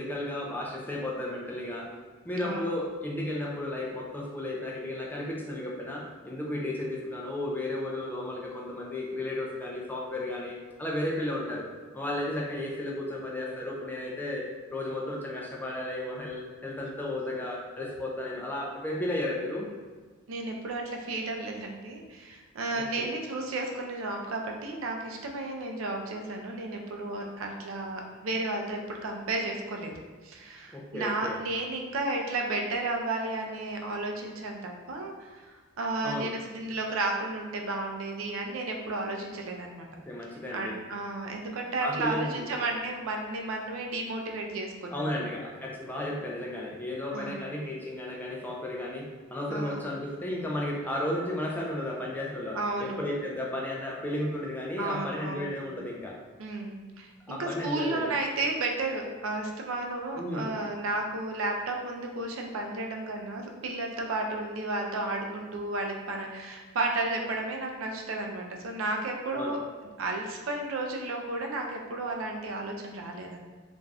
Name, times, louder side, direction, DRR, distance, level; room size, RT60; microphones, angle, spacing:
voice 1, 0.0-1.9 2.2-11.6 11.9-14.5 14.7-19.7 22.7-23.1 30.7-31.4 36.0-36.3 40.1-40.8 41.8-42.6 44.9-56.2 57.3-58.1 60.2-60.5 69.3-69.5, left 1 dB, 10° left, -3 dB, 0.4 m, -34 dB
voice 2, 20.3-29.9 30.2-39.9 40.5-45.1 47.1-47.4 49.5-49.9 52.5-53.0 54.8-55.5 56.4-73.4, right 2 dB, 70° right, 1 dB, 0.4 m, -33 dB
2.5 x 2.3 x 3.3 m, 1.4 s
head